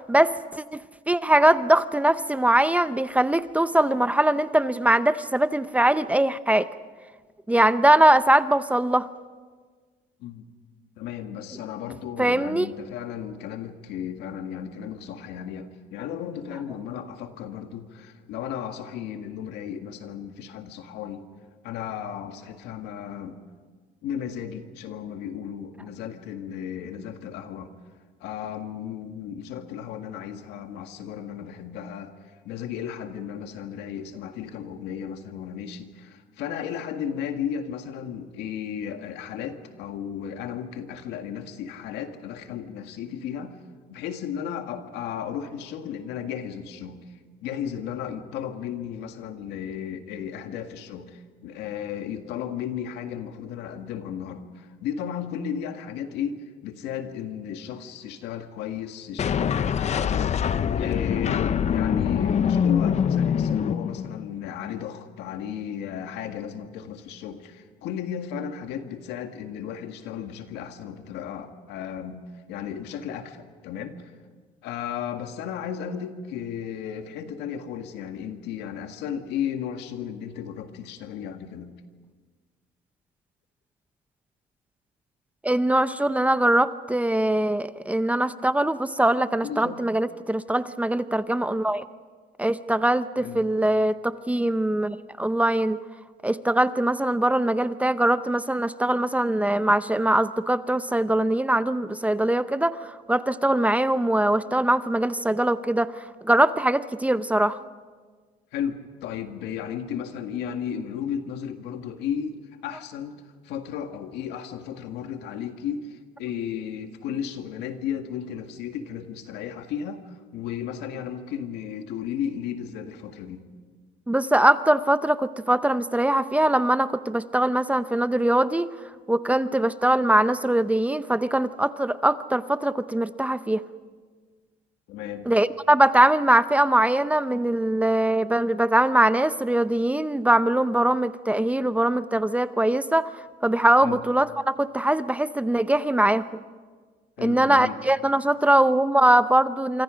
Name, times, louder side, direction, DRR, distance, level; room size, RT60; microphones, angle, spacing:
voice 1, 0.1-0.8 1.1-6.7 7.5-9.1 12.2-12.7 85.4-91.8 92.4-95.8 96.2-105.9 106.2-107.6 124.1-128.7 129.1-133.6 135.3-143.1 143.4-146.2 147.2-149.8, right 1 dB, 10° right, 13 dB, 0.7 m, -22 dB
voice 2, 11.0-21.2 21.6-23.4 24.0-27.7 28.2-32.1 32.4-43.6 43.9-74.1 74.6-81.7 89.4-89.8 93.2-93.5 108.5-112.4 112.6-123.4 134.9-135.3 143.8-144.0 147.2-147.8, left 8 dB, 85° left, 6 dB, 1.9 m, -34 dB
sound 1, 59.2-64.3, left 8 dB, 40° left, 0.8 m, -24 dB
26.5 x 25.5 x 5.2 m, 1.5 s
cardioid pair, 110°, 17 cm